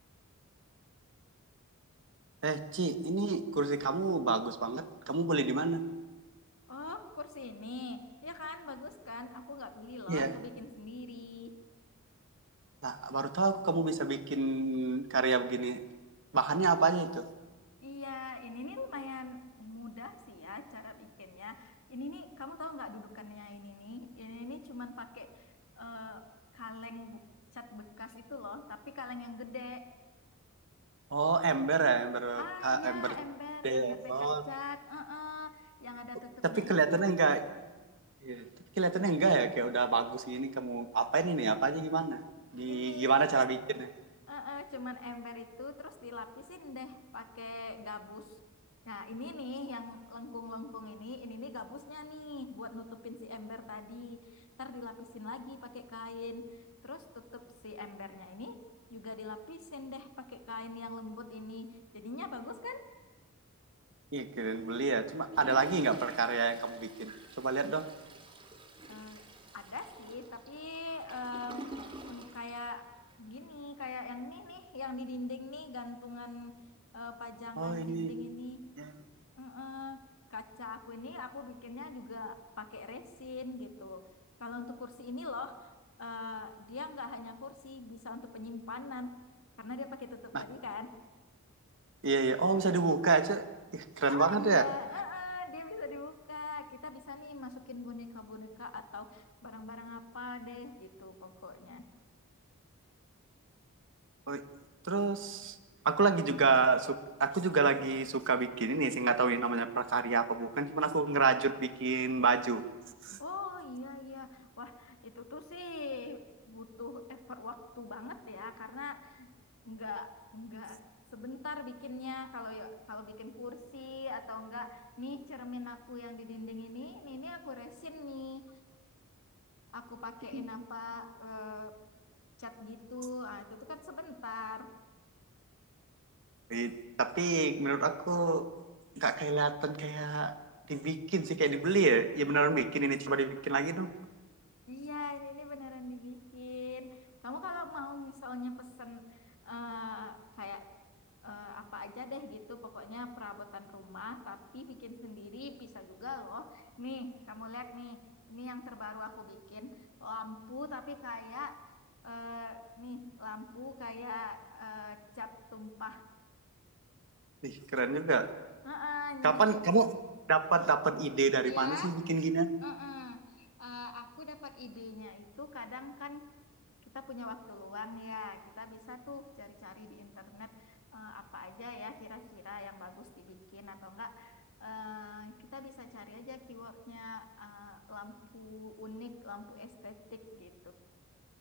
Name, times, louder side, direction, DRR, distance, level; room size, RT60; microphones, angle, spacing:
voice 1, 2.4-5.9 10.1-10.4 12.8-15.8 16.3-17.2 31.1-33.1 33.6-34.4 36.4-37.4 38.2-38.5 38.8-42.2 42.5-43.9 64.1-67.1 67.4-67.9 77.6-78.2 78.8-78.9 92.0-93.4 93.7-94.7 104.3-104.4 104.8-105.5 105.8-112.6 113.0-113.2 130.3-130.4 136.5-136.7 137.0-138.4 139.0-140.3 140.7-143.9 167.4-168.3 169.2-169.9 170.3-172.6, right 4 dB, 60° right, 11 dB, 1.7 m, -29 dB
voice 2, 6.7-11.5 17.8-25.5 25.8-26.2 26.5-27.2 27.5-29.8 32.4-37.1 42.6-43.3 44.3-48.4 48.9-58.6 58.9-62.8 68.9-69.2 69.5-71.6 72.0-72.9 73.2-76.5 76.9-78.7 79.4-80.0 80.3-84.0 84.4-85.7 86.0-89.1 89.6-90.9 94.1-101.8 113.2-119.3 119.6-120.8 121.1-128.4 129.7-131.7 132.4-134.7 144.7-150.6 151.2-158.0 158.3-159.7 160.0-161.6 162.0-166.0 168.6-169.6 171.4-171.9 172.6-176.2 176.9-190.7, left 3 dB, 65° left, 8 dB, 2.5 m, -43 dB
Toilet flush, 65.3-73.4 73.9-74.0 74.1-74.2, right 1 dB, 25° right, 3.2 m, -49 dB
24.5 x 23.0 x 8.8 m, 1.2 s
head